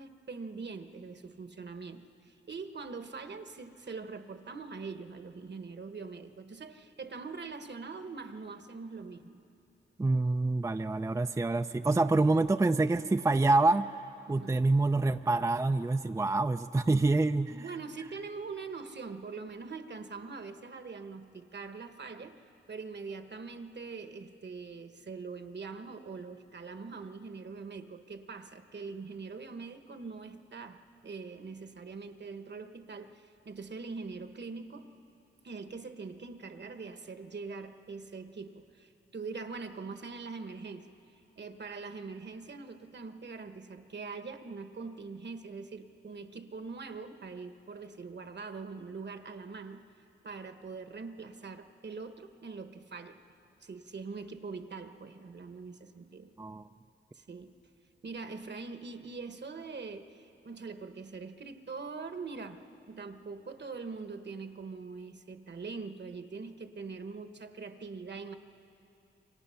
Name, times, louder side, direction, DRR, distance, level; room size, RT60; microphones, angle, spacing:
voice 1, 0.0-9.4 14.3-14.7 17.5-22.3 22.7-34.9 35.4-40.9 41.4-49.8 50.2-53.2 53.6-56.3 57.1-57.5 58.0-62.6 62.9-68.3, right 4 dB, 55° right, 8 dB, 1.2 m, -43 dB
voice 2, 10.0-13.9 14.3-17.5 56.4-56.6, right 2 dB, 15° right, 8 dB, 0.4 m, -26 dB
28.5 x 24.5 x 5.7 m, 2.9 s
cardioid pair, 70°, 21 cm